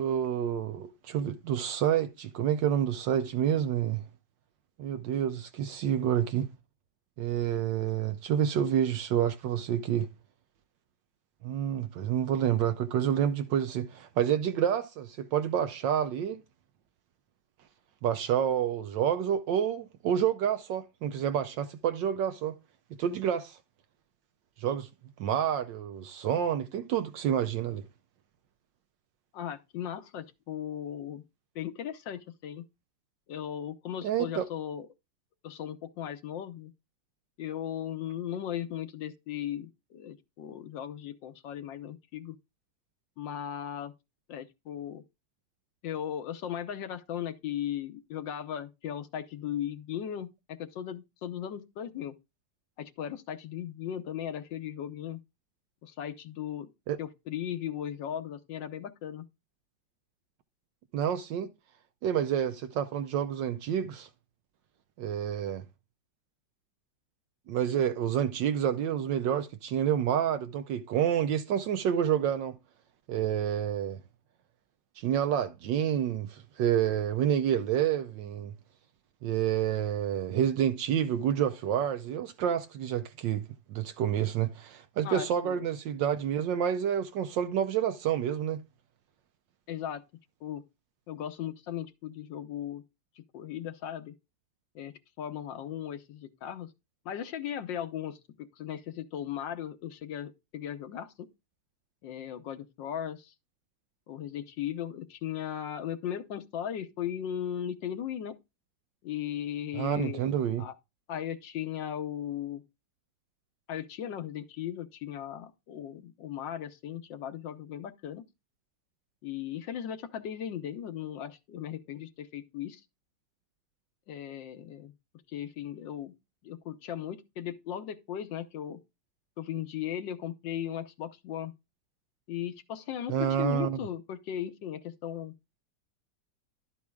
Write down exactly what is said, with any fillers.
Do, deixa eu ver, do site, como é que é o nome do site mesmo? É, meu Deus, esqueci agora aqui. É, deixa eu ver se eu vejo, se eu acho pra você aqui. Hum, depois eu não vou lembrar, qualquer coisa eu lembro depois assim. Mas é de graça, você pode baixar ali, baixar os jogos ou, ou, ou jogar só. Se não quiser baixar, você pode jogar só. E tudo de graça. Jogos Mario, Sonic, tem tudo que você imagina ali. Ah, que massa, tipo, bem interessante, assim. Eu, como eu, É, eu já então. sou, eu sou um pouco mais novo, eu não manjo muito desse, é, tipo, jogos de console mais antigo, mas, é, tipo, eu, eu sou mais da geração, né, que jogava, tinha o site do Iguinho, é que eu sou, da- sou dos anos dois mil. Aí, tipo, era o site do Iguinho também, era cheio de joguinho. O site do É, Teu Freeview, os jogos, assim, era bem bacana. não, sim. É, mas é, você tá falando de jogos antigos. Mas é, os antigos ali, os melhores que tinha ali, o Mario, Donkey Kong, esse então você não chegou a jogar, não. É, tinha Aladdin, é, Winning Eleven, é, Resident Evil, God of War, e os clássicos que já que, desse começo, né? Mas o Ah, pessoal agora tipo, nessa idade mesmo é mais é, os consoles de nova geração mesmo, né? exato, tipo, eu gosto muito também, tipo, de jogo de corrida, sabe? É, tipo, Fórmula um, esses de carros. Mas eu cheguei a ver alguns, tipo, que nem você citou o Mario, eu cheguei a, cheguei a jogar, sim. É, o God of War, o Resident Evil. Eu tinha... O meu primeiro console foi um Nintendo Wii, né? Ah, E Nintendo Wii. a- aí eu tinha o... Aí eu tinha, né, o Resident Evil, tinha o, o Mario, assim, tinha vários jogos bem bacanas. E infelizmente eu acabei vendendo, eu não acho, eu me arrependo de ter feito isso, é, porque enfim, eu eu curtia muito, porque de- logo depois, né, que eu eu vendi ele, eu comprei um Xbox One. E tipo assim, eu não curti Ah, muito, porque enfim, a questão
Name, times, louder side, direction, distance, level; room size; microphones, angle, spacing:
voice 1, 0.0-4.0 4.8-6.5 7.2-10.1 11.4-16.4 18.0-22.6 23.0-23.6 24.6-24.9 25.2-27.8 34.0-34.5 56.9-57.0 60.9-61.5 62.0-64.1 65.0-65.6 67.5-72.6 73.1-74.0 75.0-78.5 79.2-83.4 83.7-88.6 109.7-110.6 133.1-133.8, right 9 dB, 75° right, 1.3 m, -28 dB
voice 2, 29.3-31.2 31.5-32.6 33.3-34.9 35.4-36.7 37.4-42.4 43.2-43.9 44.3-45.0 45.8-52.1 52.8-55.2 55.8-56.7 57.0-59.2 85.0-85.6 89.7-90.0 90.4-90.6 91.1-92.8 93.2-94.1 94.7-96.7 97.0-101.3 102.0-103.3 104.1-108.4 109.0-110.2 110.6-110.8 111.1-112.6 113.7-118.2 119.2-122.8 124.1-124.9 125.3-126.1 126.4-128.8 129.4-131.5 132.3-135.3, left 10 dB, 75° left, 1.5 m, -37 dB
12.0 x 8.4 x 2.3 m
omnidirectional pair, 2.0 m